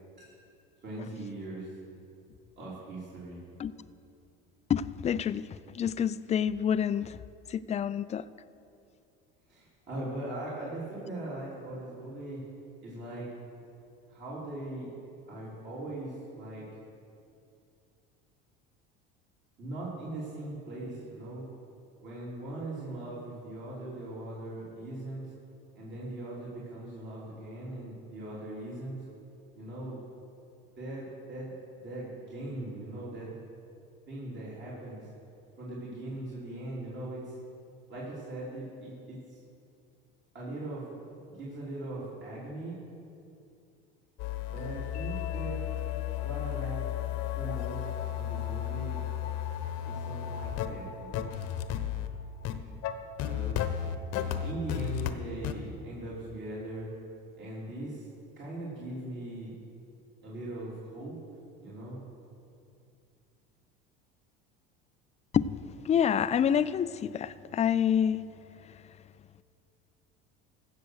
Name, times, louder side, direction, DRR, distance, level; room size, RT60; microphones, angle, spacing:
voice 1, 0.8-1.7 2.6-3.4 9.5-12.4 12.8-13.3 14.1-14.9 15.3-16.7 19.6-21.4 22.0-25.3 25.8-29.0 29.6-30.0 30.8-33.3 34.1-35.1 35.6-37.4 37.9-39.4 40.3-40.9 41.3-42.8 44.5-45.6 46.2-46.8 47.4-47.9 48.2-49.0 49.9-51.3 53.2-53.7 54.2-56.9 57.4-58.1 58.4-59.5 60.2-61.2 61.6-62.0, right 1 dB, 40° right, -7 dB, 3.5 m, -40 dB
voice 2, 4.7-7.2 7.5-8.2 65.3-65.5 65.9-68.3, left 8 dB, 25° left, 16 dB, 0.4 m, -27 dB
sound 1, 44.2-55.1 55.4-55.5, left 10 dB, 55° left, 1.0 m, -33 dB
16.0 x 6.6 x 6.5 m, 2.6 s
supercardioid pair, 90°, 29 cm